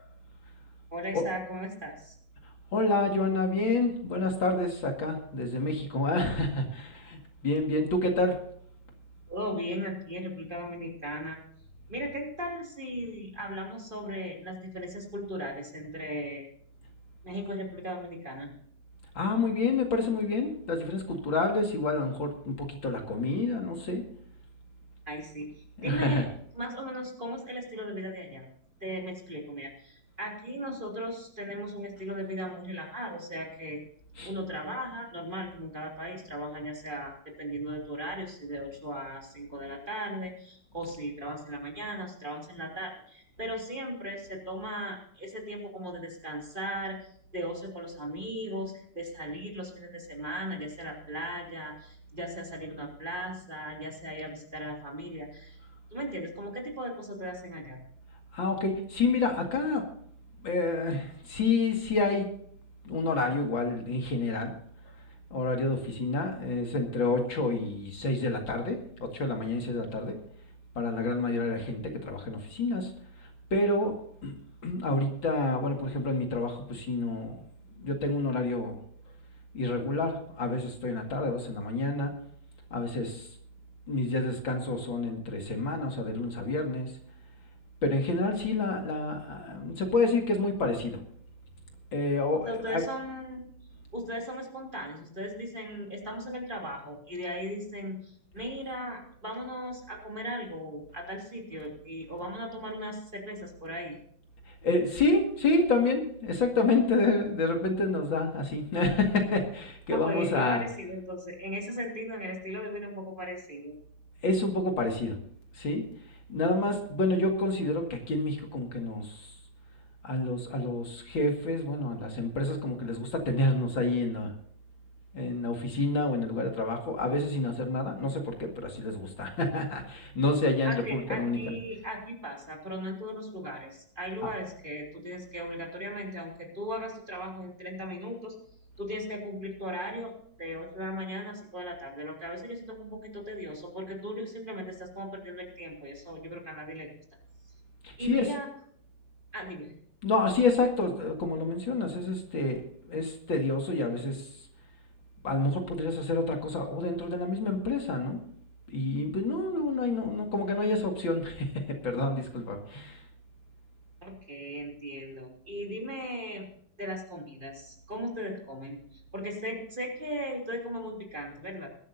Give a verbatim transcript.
Hola Oh, Isaac, ¿cómo estás? hola, Joana, bien. Buenas tardes acá desde México. Ah, bien, bien. ¿Tú qué tal? Todo bien aquí en República Dominicana. Mira, ¿qué tal si hablamos sobre las diferencias culturales entre México y República Dominicana? Ah, muy bien, me parece muy bien. Las diferencias culturales, igual a lo mejor un poquito la comida, no sé. Ay, sí. Dime más o menos cómo es el estilo de vida de allá. Te me explico, mira. Aquí nosotros tenemos un estilo de vida muy relajado, o sea que uno trabaja, normal, como en cada país, trabaja ya sea dependiendo de tu horario, si de ocho a cinco de la tarde, o si trabajas en la mañana, o si trabajas en la tarde. Pero siempre se toma ese tiempo como de descansar, de ocio con los amigos, de salir los fines de semana, ya sea a la playa, ya sea salir a una plaza, ya sea ir a visitar a la familia. ¿Tú me entiendes? ¿Cómo qué tipo de cosas te hacen allá? Ah, ok. Sí, mira, acá eh, sí, sí hay un horario igual en general. Horario de oficina es entre ocho y seis de la tarde, ocho de la mañana y seis de la tarde, para la gran mayoría de la gente que trabaja en oficinas. Pero ahorita, bueno, por ejemplo, en mi trabajo, pues sí, no, yo tengo un horario irregular. A veces estoy en la tarde, a veces en la mañana, a veces mis días de descanso son entre semanas, o sea, de lunes a viernes. Pero en general sí, la, la, se puede decir que es muy parecido. Eh, O o- sea, ustedes a- son, ustedes son espontáneos, ustedes dicen, estamos en el trabajo y de ahí dicen, mira, vámonos a comer algo a tal sitio y, o vamos a tomar unas cervezas por ahí. Eh, sí, sí, también, exactamente, de, de repente nos da así, que Ah, pues vamos es a... parecido, entonces, en ese sentido, en el estilo de vida un poco parecido. Es un poco parecido, ¿sí? Nada más, bueno, yo considero que aquí en México como que nos... A los, a los jefes, bueno, a las empresas como que les gusta tenernos ahí en la, en la oficina o en el lugar de trabajo, a veces sin hacer nada, no sé por qué, pero así les gusta. No sé allá en Aquí, República Dominicana. aquí, aquí pasa, pero no en todos los lugares. Hay Ah, lugares que tú tienes que obligatoriamente, aunque tú hagas tu trabajo en treinta minutos, tú tienes que cumplir tu horario de ocho de la mañana a cinco de la tarde, lo que a veces yo siento un poquito tedioso porque tú simplemente estás como perdiendo el tiempo y eso yo creo que a nadie le gusta. Y sí es, mira, ah, dime. no, sí, exacto, como lo mencionas, es este, es tedioso y a veces a lo mejor podrías hacer otra cosa o dentro de la misma empresa, ¿no? Y pues no, no, no hay, no, no, como que no hay esa opción. Perdón, disculpa. Ok, entiendo. Y dime de las comidas, ¿cómo ustedes comen? Porque sé, sé que ustedes comen muy picante, ¿verdad?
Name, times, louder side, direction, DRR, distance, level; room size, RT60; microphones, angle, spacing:
voice 1, 0.9-2.2 9.3-11.4 11.9-16.5 17.2-18.5 25.1-25.5 25.8-26.3 26.5-28.4 28.8-33.8 34.2-47.0 47.3-55.6 55.9-57.8 92.5-93.4 93.9-104.0 109.9-113.8 130.6-138.3 138.8-140.1 140.4-147.0 148.0-148.5 149.3-149.7 164.0-166.5 166.8-171.7, equal, 25° right, -1 dB, 3.3 m, -37 dB
voice 2, 2.7-7.2 7.4-8.4 19.1-24.0 25.8-26.2 34.2-34.3 58.3-59.8 60.4-62.3 62.8-64.5 65.3-70.2 70.7-72.9 73.5-73.9 74.2-74.3 74.6-77.4 77.8-78.8 79.5-82.1 82.7-83.3 83.9-86.9 87.8-91.0 91.9-92.8 104.5-110.6 114.2-115.2 115.5-115.8 116.3-119.3 120.0-124.3 125.1-131.5 147.8-148.3 150.0-154.3 155.2-158.2 158.7-163.0, left 2 dB, 70° left, 3 dB, 2.9 m, -28 dB
21.0 x 12.5 x 2.7 m, 0.63 s
omnidirectional pair, 2.2 m